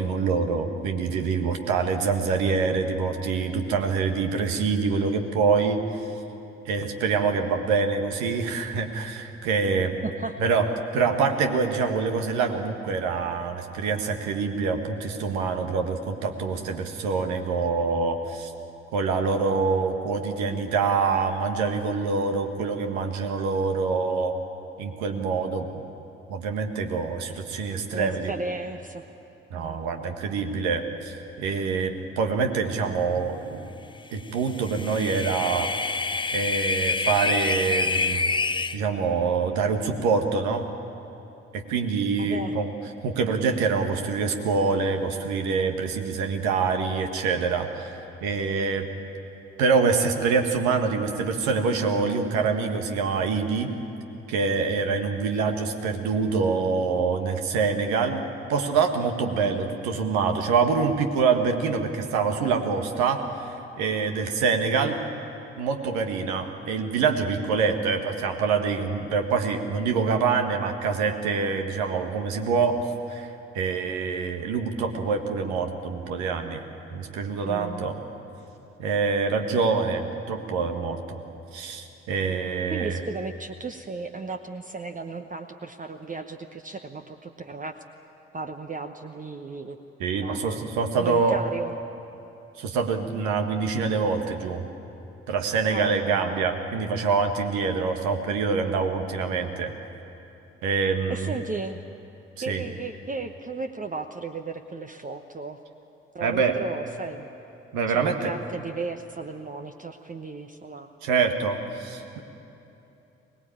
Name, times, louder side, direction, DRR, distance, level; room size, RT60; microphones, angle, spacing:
voice 1, 0.0-6.0 6.6-10.0 10.4-10.6 10.9-18.5 18.9-24.3 24.8-25.8 26.3-28.3 29.5-33.7 34.1-35.7 36.3-38.3 38.7-40.6 41.5-42.7 43.0-47.9 48.2-48.9 49.6-53.7 54.3-58.2 58.5-65.0 65.6-76.6 76.9-78.0 78.8-81.2 81.5-83.0 90.0-91.4 92.6-94.6 95.3-99.7 100.6-101.4 102.4-102.6 106.2-106.6 107.7-108.3 111.0-112.2, right 5 dB, 70° right, 5 dB, 1.7 m, -25 dB
voice 2, 10.0-10.4 27.9-29.0 29.5-29.8 42.2-42.6 59.4-59.6 77.5-77.9 82.7-87.7 88.3-89.8 90.2-91.7 95.7-95.9 101.1-101.8 102.4-105.6 106.1-107.3 107.9-110.9, right 3 dB, 25° right, 6 dB, 1.0 m, -35 dB
sound 1, 34.5-38.8, left 4 dB, 15° left, 0.7 m, -27 dB
23.5 x 18.5 x 8.8 m, 2.9 s
figure-of-eight pair, 45°, 30 cm